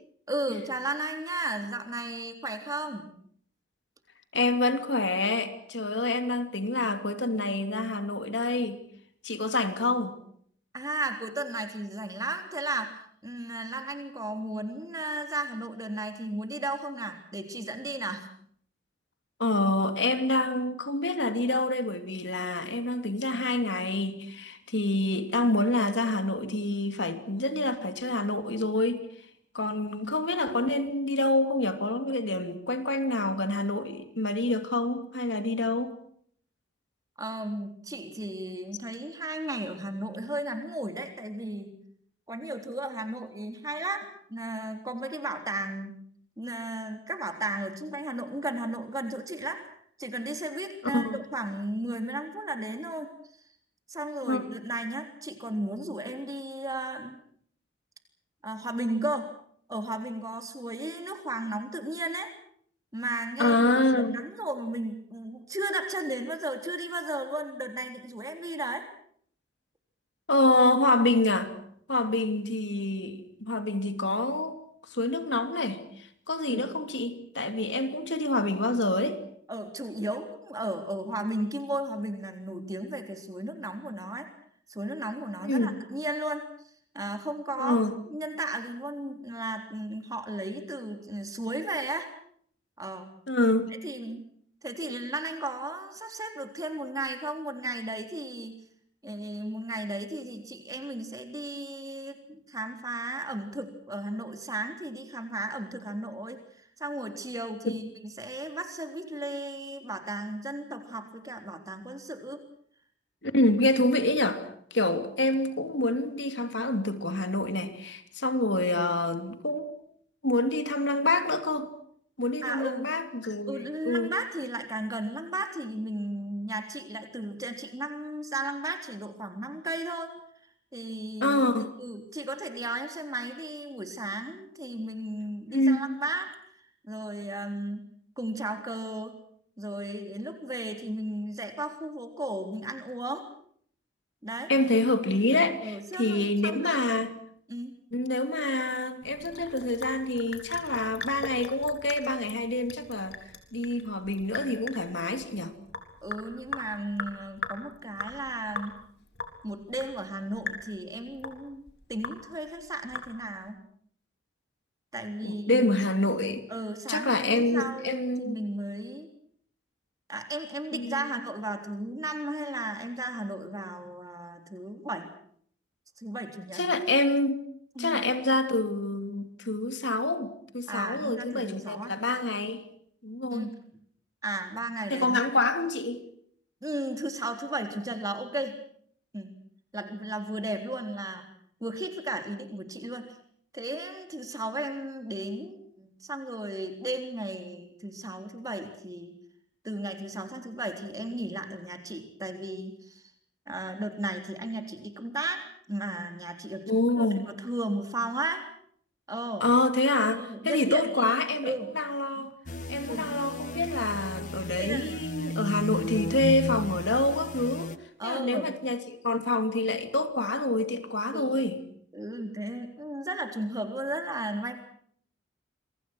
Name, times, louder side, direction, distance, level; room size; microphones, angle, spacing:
voice 1, 0.3-3.1 10.7-18.2 37.2-41.8 42.3-45.9 46.4-49.6 50.0-53.1 53.9-57.2 58.4-59.3 59.7-62.3 62.9-68.8 76.5-76.7 79.5-84.3 84.7-86.4 86.9-92.1 92.8-93.1 93.8-94.2 94.6-98.5 99.0-112.4 122.4-122.9 123.5-130.1 130.7-131.4 131.8-137.8 138.2-139.1 139.6-143.2 144.2-144.5 145.6-146.8 147.5-147.7 156.0-158.8 159.4-161.6 161.9-163.6 164.9-165.8 166.5-169.1 170.1-175.1 176.0-176.6 177.8-178.0 180.7-181.9 183.3-183.6 184.2-185.2 186.6-188.5 189.1-189.3 189.7-191.3 191.6-193.1 193.5-199.1 199.6-203.0 203.5-208.4 209.1-209.5 210.1-211.1 211.4-211.7 212.2-212.3 212.9-213.1 214.6-214.9 218.0-218.6 221.1-221.4 221.9-224.6, right 1 dB, 20° right, 3.6 m, -35 dB
voice 2, 4.3-8.8 9.2-10.1 19.4-29.0 29.5-35.9 50.9-51.2 54.2-54.4 63.4-64.2 70.3-71.5 71.9-74.6 74.9-75.8 76.3-79.2 85.4-85.8 87.6-88.0 93.3-93.7 94.8-95.0 107.7-107.8 113.2-119.8 120.2-121.7 122.2-124.1 131.2-131.7 135.5-135.8 144.5-147.1 147.9-153.2 153.5-155.5 165.2-166.4 166.9-168.4 170.7-171.1 176.5-177.4 177.8-182.6 183.0-183.5 184.9-186.0 206.7-207.3 209.4-212.3 212.7-217.7 218.0-221.6, left 2 dB, 85° left, 2.9 m, -27 dB
Sink (filling or washing) / Drip, 149.0-163.5, left 4 dB, 65° left, 4.0 m, -40 dB
sound 1, 212.5-217.8, left 2 dB, 45° left, 1.1 m, -35 dB
27.5 x 24.5 x 6.3 m
head